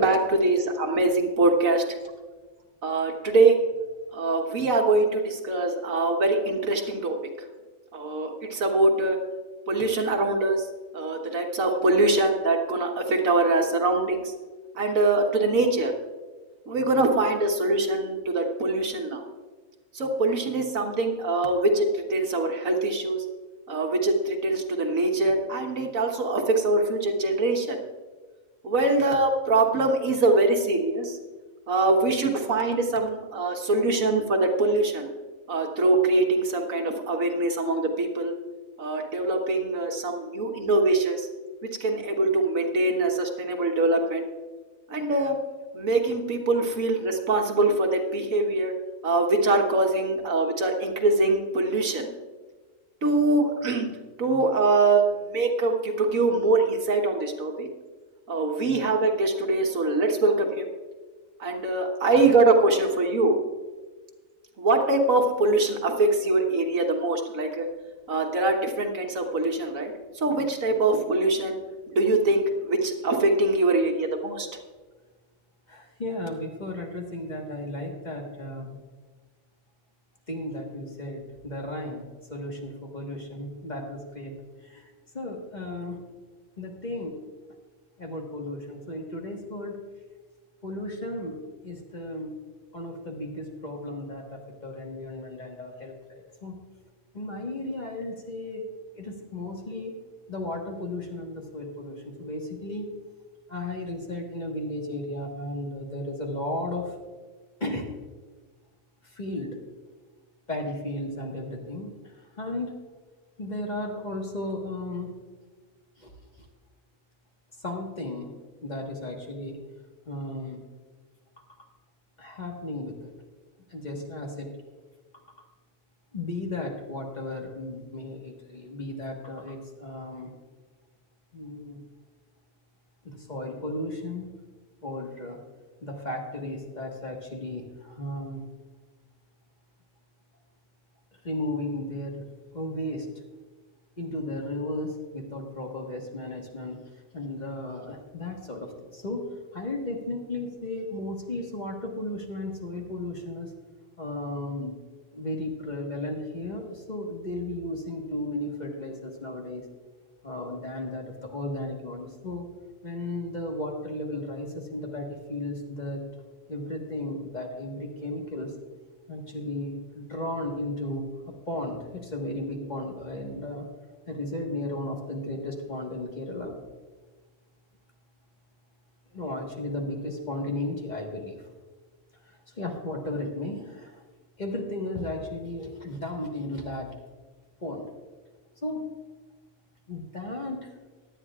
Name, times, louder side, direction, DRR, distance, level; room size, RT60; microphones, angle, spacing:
voice 1, 0.0-1.8 2.8-3.6 4.1-7.1 7.9-9.2 9.7-10.6 10.9-14.3 14.7-15.9 16.7-19.3 19.9-23.2 23.7-27.8 28.6-31.2 31.7-35.1 35.5-38.3 38.8-41.3 41.6-44.3 44.9-45.4 45.7-48.7 49.0-52.1 53.0-53.9 54.2-57.7 58.3-60.7 61.4-63.4 64.6-67.7 68.1-71.6 71.9-74.5, right 2 dB, 80° right, 3 dB, 1.7 m, -23 dB
voice 2, 75.7-78.8 80.3-84.4 84.6-86.0 86.6-87.2 88.0-89.8 90.6-91.4 91.6-92.3 92.7-96.6 97.1-98.7 98.9-99.9 100.3-102.9 103.5-106.9 107.6-107.9 109.0-109.6 110.5-112.7 113.4-115.2 116.0-116.1 117.6-118.3 118.6-119.6 120.0-120.6 122.2-123.1 123.7-124.5 125.3-125.4 126.1-130.3 131.3-131.8 133.0-134.3 134.8-135.4 135.8-138.4 141.2-142.3 142.5-143.1 144.0-146.8 147.1-149.2 149.5-153.5 154.0-154.8 155.1-159.6 160.2-162.5 162.8-166.0 166.5-168.5 169.1-171.1 171.5-173.7 174.1-176.6 179.1-181.5 182.3-184.0 184.4-186.9 187.6-187.9 188.6-188.9 189.9-190.7, left 1 dB, 35° left, 0 dB, 1.6 m, -34 dB
17.5 x 11.5 x 2.4 m, 1.3 s
omnidirectional pair, 1.4 m